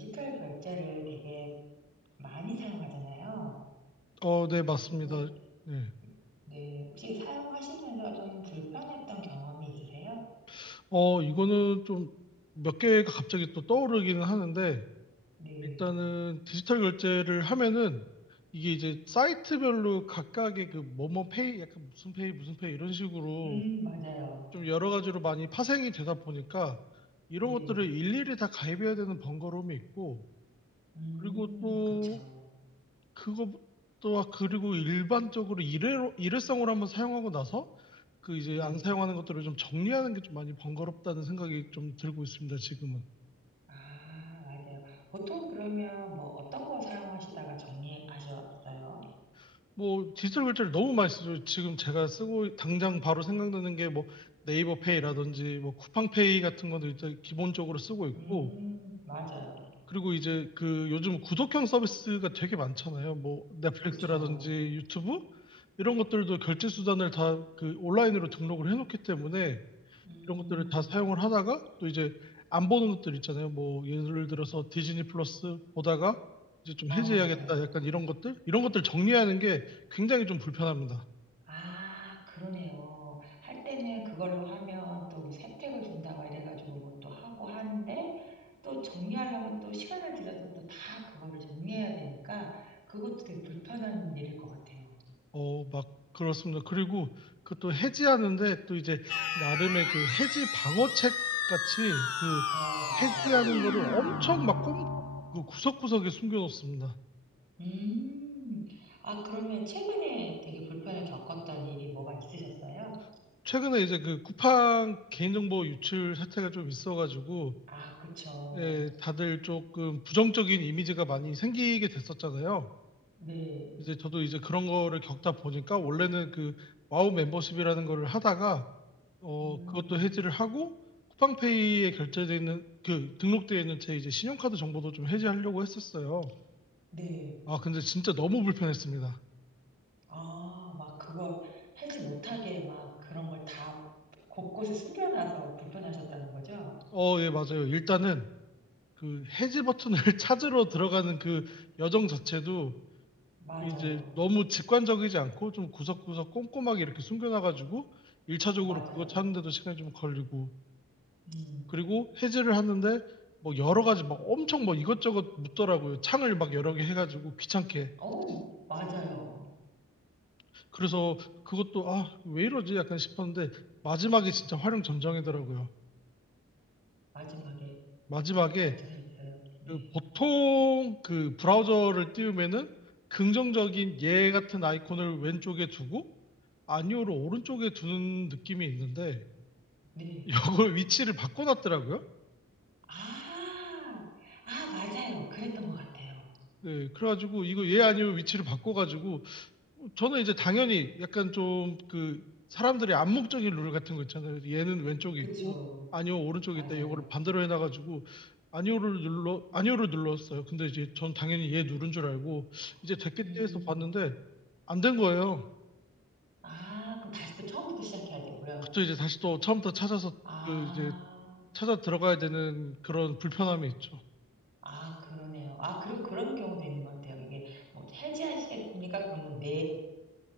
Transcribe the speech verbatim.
디지털 결제를 되게 많이 사용하잖아요. 어, 네, 맞습니다. 혹시, 네. 네, 혹시 사용하시면서 좀 불편했던 경험이 있으세요? 어, 이거는 좀 몇 개가 갑자기 또 떠오르기는 하는데, 네, 일단은 디지털 결제를 하면은 이게 이제 사이트별로 각각의 그 뭐뭐 페이, 약간 무슨 페이, 무슨 페이 이런 식으로 음, 맞아요. 좀 여러 가지로 많이 파생이 되다 보니까 이런 것들을 네, 일일이 다 가입해야 되는 번거로움이 있고, 그리고 음, 또 그쵸. 그것도 그리고 일반적으로 일회로, 일회성으로 한번 사용하고 나서 그 이제 안 네. 사용하는 것들을 좀 정리하는 게 좀 많이 번거롭다는 생각이 좀 들고 있습니다, 지금은. 아, 맞아요. 보통 그러면 뭐 어떤 거 사용하시다가 정리하셨어요? 뭐 디지털 결제를 너무 많이 쓰죠. 지금 제가 쓰고 당장 바로 생각나는 게 뭐 네이버 페이라든지 뭐 쿠팡페이 같은 거는 일단 기본적으로 쓰고 있고, 음, 맞아요. 그리고 이제 그 요즘 구독형 서비스가 되게 많잖아요. 뭐 넷플릭스라든지 그쵸. 유튜브 이런 것들도 결제 수단을 다 그 온라인으로 등록을 해놓기 때문에 이런 것들을 다 음, 사용을 하다가 또 이제 안 보는 것들 있잖아요. 뭐 예를 들어서 디즈니 플러스 보다가 이제 좀 어, 해지해야겠다. 맞아요. 약간 이런 것들 이런 것들 정리하는 게 굉장히 좀 불편합니다. 아, 그러네요. 할 때는 그걸로 하면 또 뭐 혜택을 준다고 이래가지고 뭐 또 하고 하는데 또 정리하려면 또 시간을 들여서 또 다 그거를 정리해야 되니까 그것도 되게 불편한 일일 것 같아요. 어, 막 그렇습니다. 그리고 그것도 해지하는데 또 이제 나름의 그 해지 방어책 같이 그 해지하는 거를 엄청 막 꼼, 그 구석구석에 숨겨놓습니다. 음, 아, 그러면 최근에 되게 불편을 겪었던 일이 뭐가 있으셨어요? 최근에 이제 그 쿠팡 개인정보 유출 사태가 좀 있어가지고 아, 예, 그쵸. 다들 조금 부정적인 이미지가 많이 생기게 됐었잖아요. 네, 이제 저도 이제 그런 거를 겪다 보니까 원래는 그 와우 멤버십이라는 거를 하다가 어 그것도 음, 해지를 하고 쿠팡페이에 결제되어 있는 그 등록되어 있는 제 이제 신용카드 정보도 좀 해지하려고 했었어요. 네. 아 근데 진짜 너무 불편했습니다. 아, 막 그거 하지 못하게 막 그런 걸 다 곳곳에 숨겨놔서 불편하셨다는 거죠? 어, 예, 맞아요. 일단은 그 해지 버튼을 찾으러 들어가는 그 여정 자체도 이제 맞아요. 너무 직관적이지 않고 좀 구석구석 꼼꼼하게 이렇게 숨겨놔가지고 일 차적으로 그거 맞아요. 찾는데도 시간이 좀 걸리고, 음, 그리고 해지를 하는데 뭐 여러 가지 막 엄청 뭐 이것저것 묻더라고요. 창을 막 여러 개 해가지고 귀찮게. 어우, 맞아요. 그래서 그것도 아, 왜 이러지? 약간 싶었는데 마지막에 진짜 활용점정이더라고요. 마지막에 마지막에 어떻게 됐어요? 그 네. 보통 그 브라우저를 띄우면은 긍정적인 얘 같은 아이콘을 왼쪽에 두고 아니오를 오른쪽에 두는 느낌이 있는데 네. 이걸 위치를 바꿔놨더라고요. 아, 아, 맞아요. 그랬던 것 같아요. 네, 그래가지고 이거 얘 아니오 위치를 바꿔가지고 저는 이제 당연히 약간 좀 그 사람들이 암묵적인 룰 같은 거 있잖아요. 얘는 왼쪽에 있고 그쵸. 아니오 오른쪽에 있다. 이거를 맞아요. 반대로 해놔가지고 아니오를 눌러 아니오를 눌렀어요. 근데 이제 전 당연히 얘 누른 줄 알고 이제 됐겠지 해서 음, 봤는데 안 된 거예요. 아, 그럼 다시 또 처음부터 시작해야 되고요. 그쵸, 이제 다시 또 처음부터 찾아서 그 이제 아, 찾아 들어가야 되는 그런 불편함이 있죠. 아, 그러네요. 아, 그리고 그런 경우도 있는 것 같아요. 이게 뭐 해지하시겠습니까? 그러면 네.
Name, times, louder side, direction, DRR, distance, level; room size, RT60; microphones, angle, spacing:
voice 1, 0.0-1.5 2.2-3.6 5.0-5.2 6.5-10.2 15.4-15.9 23.4-24.5 27.4-27.9 30.9-32.5 38.5-38.8 43.7-49.0 58.1-59.7 64.1-64.5 70.0-70.9 76.9-77.5 81.5-94.9 102.5-103.4 107.6-113.0 117.7-118.8 123.2-123.9 129.4-130.1 136.9-137.3 140.1-143.8 144.3-146.8 153.4-154.3 158.6-159.1 161.3-161.7 168.0-169.5 177.1-177.8 178.9-179.9 189.9-190.3 192.9-196.3 205.2-205.9 206.5-207.1 213.2-213.8 216.4-218.7 220.2-221.5 224.6-229.6, right 1 dB, 35° right, 4 dB, 6.1 m, -40 dB
voice 2, 4.2-5.3 5.7-5.9 10.5-12.1 12.6-14.8 15.6-18.0 18.5-23.6 24.5-26.8 27.3-30.2 31.2-32.2 33.2-33.6 34.0-37.6 37.9-43.0 49.4-49.5 49.8-58.5 59.9-65.2 65.5-69.6 70.3-76.2 76.7-81.0 95.3-95.8 96.1-101.1 101.5-102.4 102.9-104.8 105.3-106.9 113.4-117.5 118.5-122.7 123.8-128.6 129.2-130.7 131.2-136.3 137.5-139.2 146.9-148.3 149.0-152.7 153.6-157.8 158.3-160.5 161.7-163.0 163.4-167.9 170.5-173.5 173.8-175.7 178.1-178.7 179.7-182.7 183.1-186.0 186.7-189.2 190.3-192.0 196.6-199.5 199.8-202.2 202.5-205.5 205.9-214.1 214.7-215.4 218.7-220.1 220.4-220.9 221.5-224.0, left 2 dB, 20° left, 14 dB, 0.6 m, -30 dB
sound 1, 99.1-105.6, left 7 dB, 85° left, 0.9 m, -33 dB
24.5 x 12.5 x 9.9 m, 1.1 s
head